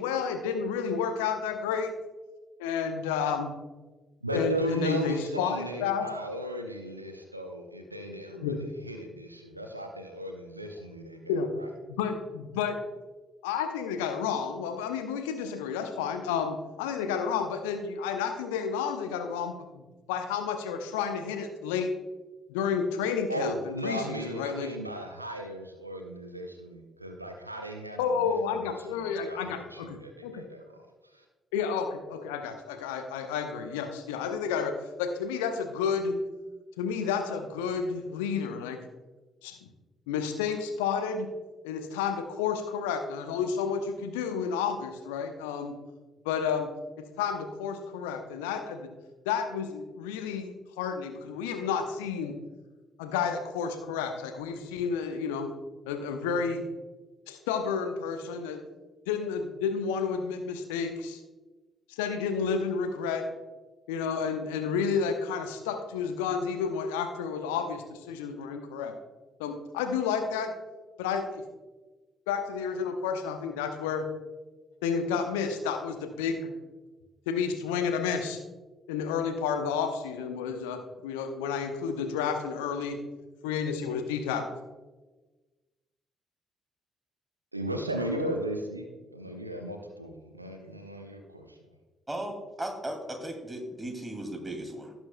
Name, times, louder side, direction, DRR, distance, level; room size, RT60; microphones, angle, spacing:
voice 1, 0.0-1.9 2.6-3.5 4.3-6.1 8.4-8.6 11.3-11.5 12.0-12.8 13.4-19.8 20.1-21.9 22.5-23.5 23.8-24.7 28.0-30.0 30.2-30.4 31.5-36.2 36.8-38.8 39.4-39.6 40.1-41.3 41.6-45.7 46.2-46.7 47.0-48.9 49.3-52.3 53.0-55.5 55.9-56.6 57.3-58.6 59.1-61.2 61.9-63.2 63.9-68.9 69.4-70.5 71.0-71.4 72.3-74.1 74.8-76.5 77.3-78.4 78.9-83.0 83.4-84.6, left 6 dB, 70° left, 6 dB, 0.8 m, -31 dB
voice 2, 4.2-11.7 23.3-31.2 87.5-91.6, equal, 90° right, 4 dB, 0.6 m, -36 dB
voice 3, 92.1-94.9, right 1 dB, 15° right, 3 dB, 2.3 m, -36 dB
17.0 x 7.3 x 2.2 m, 1.2 s
figure-of-eight pair, 40°, 0 cm